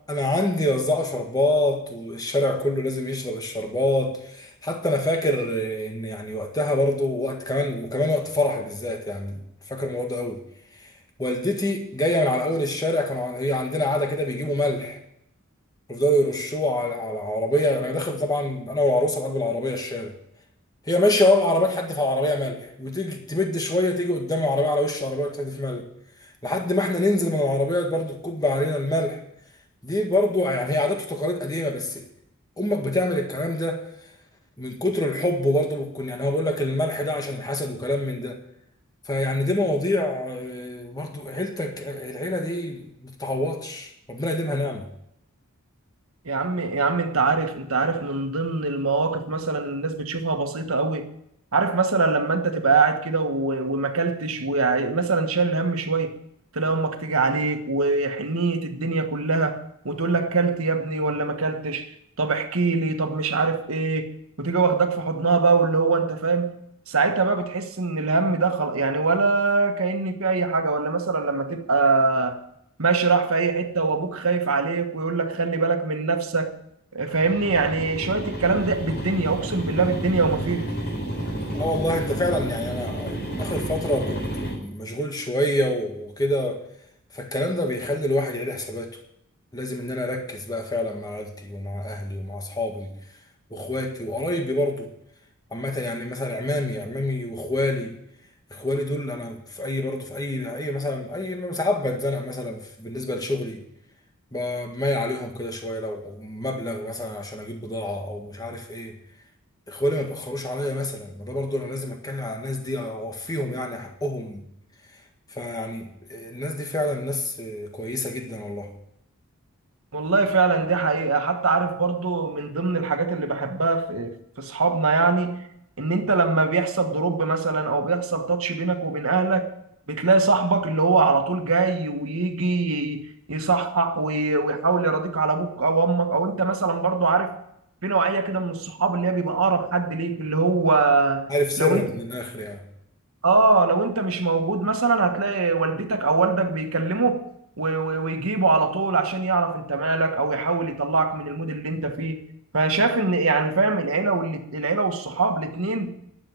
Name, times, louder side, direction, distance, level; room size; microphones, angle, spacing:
voice 1, 0.1-9.4 9.7-10.4 10.8-10.9 11.2-15.0 15.9-20.1 20.9-25.9 26.4-29.2 29.8-32.1 32.6-33.8 34.6-38.4 39.1-44.9 81.5-86.6 87.1-89.0 89.5-92.9 93.5-94.9 95.5-98.0 98.5-103.6 104.3-109.0 109.7-114.4 115.3-118.7 141.3-142.6, left 1 dB, 20° left, 1.8 m, -26 dB
voice 2, 46.2-51.1 51.5-56.1 56.5-61.9 62.2-64.1 64.4-66.5 66.9-72.4 72.8-76.5 76.9-80.7 119.9-125.4 125.8-129.5 129.9-133.0 133.3-137.3 137.8-141.3 141.6-141.8 143.2-147.2 147.6-152.2 152.5-155.9, right 4 dB, 75° right, 1.5 m, -23 dB
sound 1, 77.1-84.5, right 1 dB, 45° left, 4.2 m, -31 dB
11.5 x 7.6 x 9.3 m
head